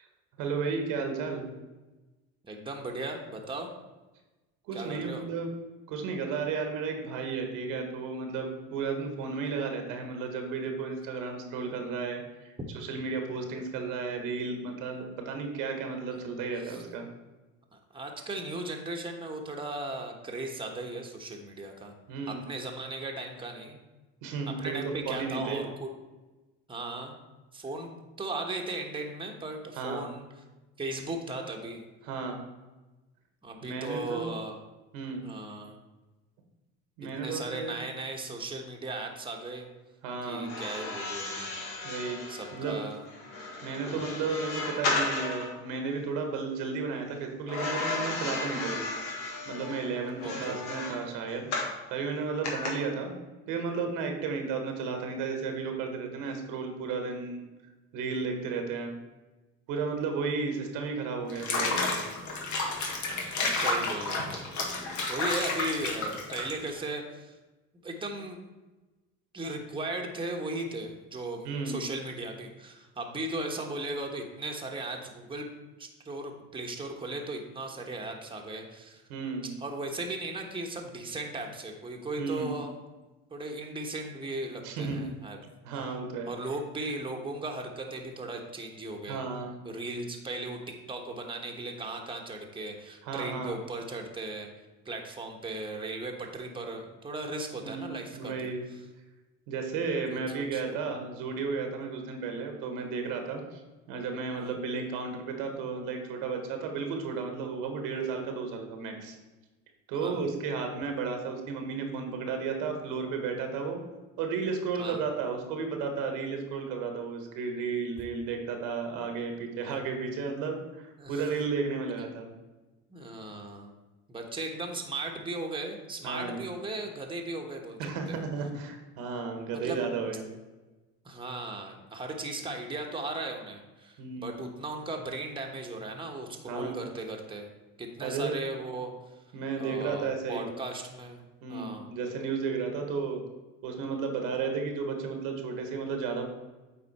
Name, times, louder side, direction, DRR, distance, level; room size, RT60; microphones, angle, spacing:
voice 1, 0.4-1.4 4.7-5.5 5.9-17.1 22.1-22.5 24.2-24.8 25.1-25.6 29.8-30.1 32.0-32.4 33.6-34.3 34.9-35.3 37.0-37.7 40.0-40.5 41.8-42.8 43.6-48.9 49.5-51.5 51.9-53.1 53.5-57.4 57.9-58.9 59.7-62.0 71.4-71.8 79.1-79.5 82.2-82.5 84.6-85.0 85.6-86.3 89.1-89.6 93.0-93.6 97.6-98.6 99.5-103.6 103.9-109.1 109.9-113.8 114.2-122.3 126.0-126.5 127.8-130.3 134.0-134.4 136.5-136.8 138.0-138.4 139.3-140.5 141.4-143.2 143.6-146.2, right 5 dB, 75° right, 4 dB, 1.4 m, -33 dB
voice 2, 2.4-3.7 4.7-5.2 16.1-16.2 16.6-16.8 17.7-21.9 22.3-23.8 24.5-25.9 26.7-27.1 27.5-27.9 28.2-30.3 30.8-31.8 33.4-34.6 35.2-35.8 37.0-39.7 40.2-41.5 42.3-43.0 50.2-50.6 63.5-64.5 65.1-67.4 67.8-68.4 69.3-75.5 75.8-79.0 79.6-82.7 83.3-85.4 85.7-85.8 86.3-89.2 89.6-94.5 94.8-98.8 100.4-100.7 104.3-104.6 110.0-110.3 114.8-115.0 121.0-121.2 122.9-123.7 124.1-128.2 129.5-129.8 131.0-137.5 137.8-139.1 139.6-141.2 141.5-141.9, right 2 dB, 15° right, 1 dB, 1.2 m, -37 dB
metal gate, 40.4-45.6 47.5-51.8 52.4-52.7, left 2 dB, 85° left, 1.8 m, -34 dB
Water / Bathtub (filling or washing), 61.3-66.8, left 3 dB, 55° left, 1.7 m, -31 dB
8.4 x 4.3 x 4.3 m, 1.1 s
supercardioid pair, 80°, 34 cm